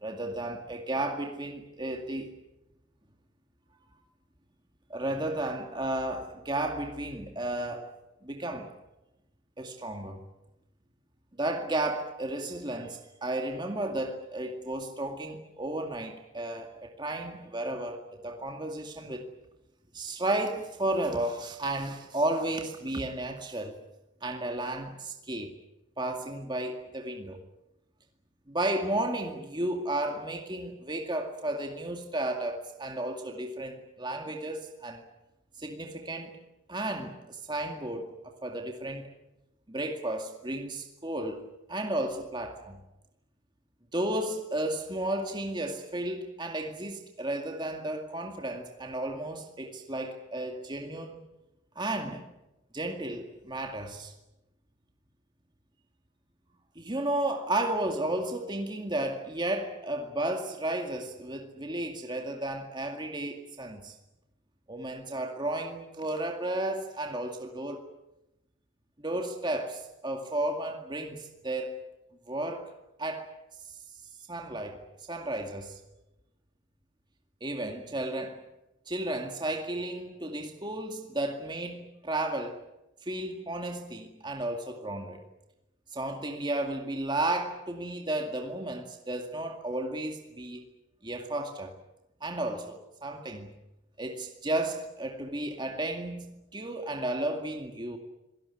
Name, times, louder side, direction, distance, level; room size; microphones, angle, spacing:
voice 1, 0.0-2.3 4.9-7.9 8.2-8.7 9.6-10.2 11.4-19.3 19.9-23.8 24.2-25.5 26.0-27.4 28.5-35.0 35.6-36.4 36.7-38.1 38.4-39.1 39.7-41.4 41.7-42.8 43.9-51.2 51.8-52.2 52.7-54.1 56.8-64.0 64.7-67.8 69.0-71.8 72.3-72.7 73.0-73.3 74.3-74.8 75.1-75.8 77.4-78.4 78.9-82.6 83.0-85.2 85.9-90.6 91.0-91.7 92.2-93.5 94.0-98.0, right 1 dB, 20° right, 2.2 m, -33 dB
26.5 x 18.0 x 9.9 m
head